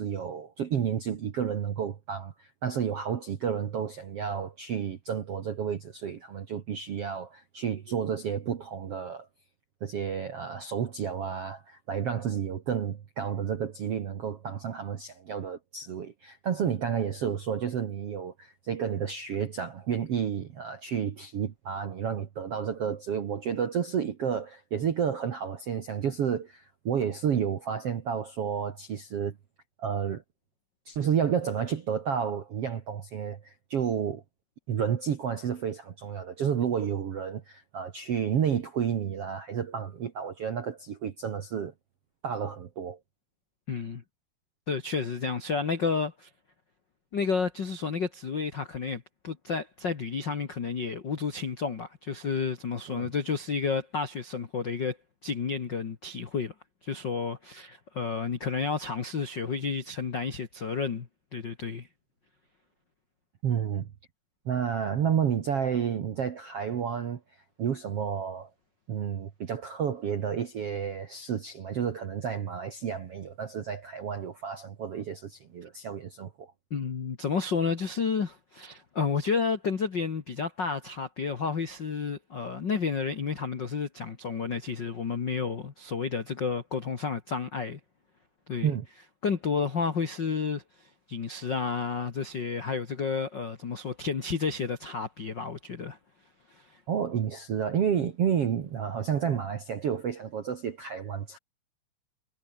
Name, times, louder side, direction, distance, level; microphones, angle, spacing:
voice 1, 0.0-9.3 9.8-29.4 29.8-30.2 30.8-34.2 34.7-41.7 42.2-43.0 52.9-53.1 63.4-63.9 64.4-67.2 67.6-68.5 68.9-76.5 88.6-88.8 96.9-101.4, right 8 dB, 65° right, 1.5 m, -31 dB
voice 2, 43.7-44.0 44.7-46.3 47.1-55.0 55.2-56.5 56.8-61.9 76.7-87.8 88.5-88.7 89.2-96.0 96.5-96.8, left 5 dB, 75° left, 1.0 m, -31 dB
omnidirectional pair, 5.0 m